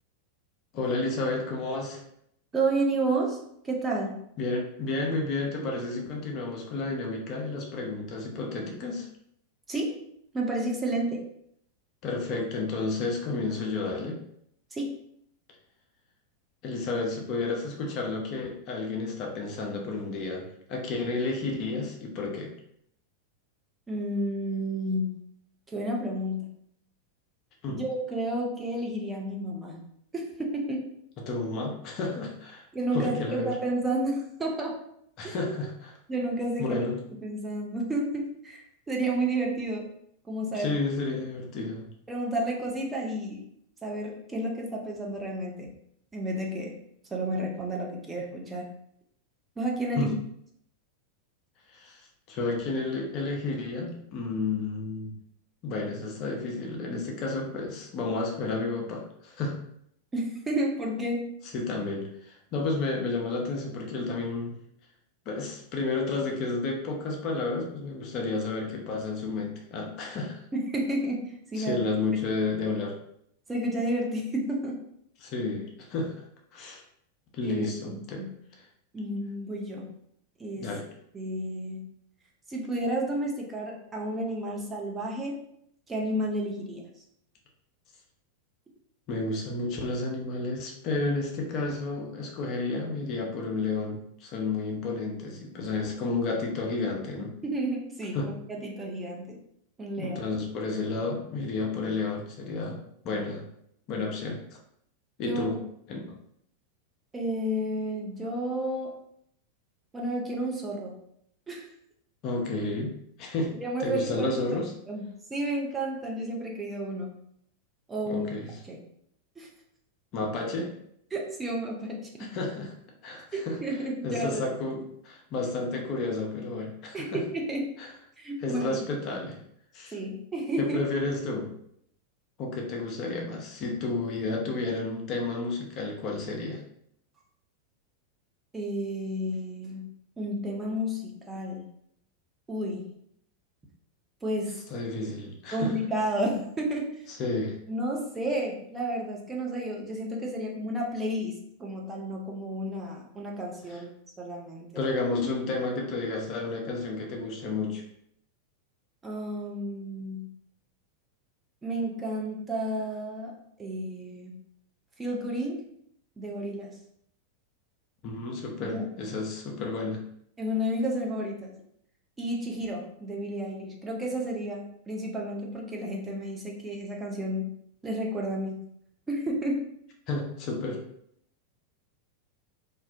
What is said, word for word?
Hola Elizabeth, ¿cómo vas? ¿Todo bien y vos? ¿Qué tal? Bien, bien, muy bien. ¿Te parece si continuamos con la dinámica de las preguntas hipotéticas? Sí, me parece excelente. Perfecto, entonces comienzo yo, dale. Sí. Elizabeth, si pudieras escuchar lo que alguien está pensando por un día, ¿a quién elegirías y por qué? Mm, qué buena pregunta. Yo Hmm, creo que elegiría a mi mamá. ¿A tu mamá? Yo nunca sé Porque qué la está verdad. pensando. Yo nunca sé qué es lo Bueno, que está pensando. Sería muy divertido, como saber, sí, sería divertido. preguntarle cositas y saber qué es lo que está pensando realmente, en vez de que solo me responda lo que quiere escuchar. ¿Vos a quién elegís? Hmm, ¿Yo a quién ele- elegiría? Mm, bueno, eso está difícil. En este caso, pues vamos a escoger a mi papá. ¿Por qué? Sí, también. No, pues me, me llamó la atención porque él también, pues, primero tras de que es de pocas palabras, pues me gustaría saber qué pasa en su mente. Ah, Sí, la si él no verdad, es mucho de, de hablar. se escucha divertido. Sí, Eh, listo. Te- Mm, voy yo. dale. Este, si pudieras domesticar a un animal salvaje, ¿qué animal elegirías? Me gustan mucho los animales, pero en este caso escogería, me iría por un león. Son muy imponentes y pues es como un gatito gigante, ¿no? Sí, como un gatito gigante, un león. Entonces por ese lado me iría por el león. Sería buena, buena opción. ¿Y tú? Yo, En- eh, yo, bueno, yo quiero un zorro. Ok. Sería muy ¿Te bonito gustan los zorros? tenerlo. Sí, me encantan. Yo siempre he querido uno. O un Ok. mapache. ¿Mapache? Sí, un mapache. Esta Yo- está cu- bastante curiosa, pero bueno, es Bueno, respetable. sí. ¿Qué prefieres tú? ¿O qué te gustaría más? Si tu vida tuviera un tema musical, ¿cuál sería? Eh, un tema musical. Uy, pues Está difícil. complicado. Sí, No sé, la verdad es que no sé, yo, yo siento que sería como una playlist como tal, no como una, una canción pero solamente. digamos un tema que tú digas, ah, una canción que te guste mucho. Am, me encanta eh, Feel Good inc de Gorillaz. Mm, súper, ¿Ya? esa es súper buena. Es una de mis canciones favoritas. Y Chihiro de Billie Eilish. Creo que esa sería principalmente porque la gente me dice que esa canción les recuerda a mí. Súper.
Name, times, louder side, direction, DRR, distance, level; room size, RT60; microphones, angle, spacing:
voice 1, 0.7-2.0 4.4-9.1 12.0-14.2 16.6-22.5 27.6-27.8 31.3-32.6 32.9-33.5 35.2-35.9 36.6-37.0 40.5-41.8 50.0-50.1 51.7-55.1 55.6-59.6 61.5-64.6 65.3-70.4 71.6-73.0 75.2-76.1 76.5-76.8 77.3-78.2 78.6-78.7 80.6-80.9 89.1-97.3 98.1-98.3 100.0-103.4 103.9-104.4 105.2-105.6 105.9-106.2 112.2-113.5 113.8-114.7 118.1-118.6 120.1-120.7 122.3-122.7 123.0-123.6 124.0-127.2 127.8-127.9 128.4-129.4 129.7-130.0 130.6-131.5 132.4-136.6 144.7-145.8 147.1-147.6 153.7-153.8 154.7-157.8 168.0-170.0 180.1-180.8, left 3 dB, 40° left, 0 dB, 0.5 m, -31 dB
voice 2, 2.5-4.2 9.7-10.1 10.3-11.2 14.7-15.0 23.9-25.2 25.7-26.5 27.7-29.8 30.1-30.9 32.7-34.8 35.2-35.3 36.1-36.9 37.2-39.8 40.3-40.7 42.1-43.5 43.8-45.7 46.1-46.7 47.1-48.7 49.6-50.1 60.1-61.3 70.5-71.8 73.5-74.8 77.4-78.3 78.9-79.9 80.4-80.7 81.1-81.9 82.5-85.4 85.9-86.8 97.4-99.4 99.8-100.2 105.3-105.6 107.1-108.9 109.9-110.9 111.5-111.7 113.6-114.3 114.9-117.1 117.9-118.3 118.6-118.8 119.4-119.5 121.1-122.3 123.3-124.4 126.9-127.7 128.2-128.7 129.9-130.8 138.5-141.6 142.5-142.9 144.2-144.6 145.5-147.0 147.7-154.7 159.0-160.3 161.6-164.4 165.0-165.6 166.2-166.8 168.6-168.8 170.4-171.6 172.2-177.6 177.8-178.6 179.1-179.7, right 1 dB, 15° right, -2 dB, 0.5 m, -31 dB
2.4 x 2.1 x 2.5 m, 0.71 s
figure-of-eight pair, 90°, 0 cm